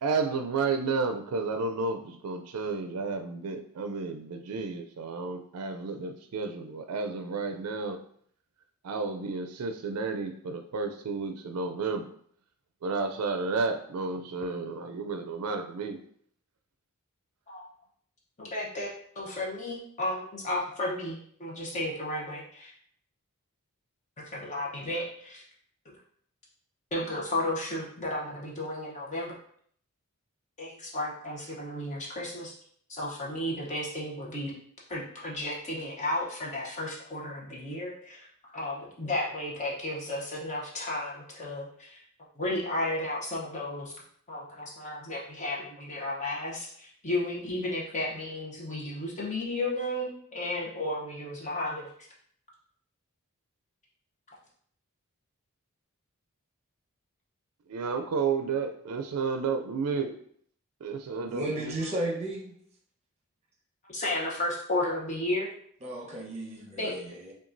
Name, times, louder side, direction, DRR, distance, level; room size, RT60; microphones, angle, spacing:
voice 1, 0.0-8.0 8.8-12.1 12.8-16.0 57.7-60.1 60.8-61.7, right 4 dB, 75° right, 6 dB, 0.4 m, -31 dB
voice 2, 18.4-18.9 19.2-22.7 24.2-25.4 26.9-29.3 30.6-32.5 32.9-34.5 34.9-38.3 38.5-42.0 42.3-43.9 44.3-51.9 63.9-65.5 66.8-66.9, left 1 dB, 30° left, -3 dB, 0.8 m, -33 dB
voice 3, 61.3-62.6 65.8-67.3, right 1 dB, 30° right, -2 dB, 0.9 m, -34 dB
5.8 x 2.3 x 2.6 m, 0.62 s
head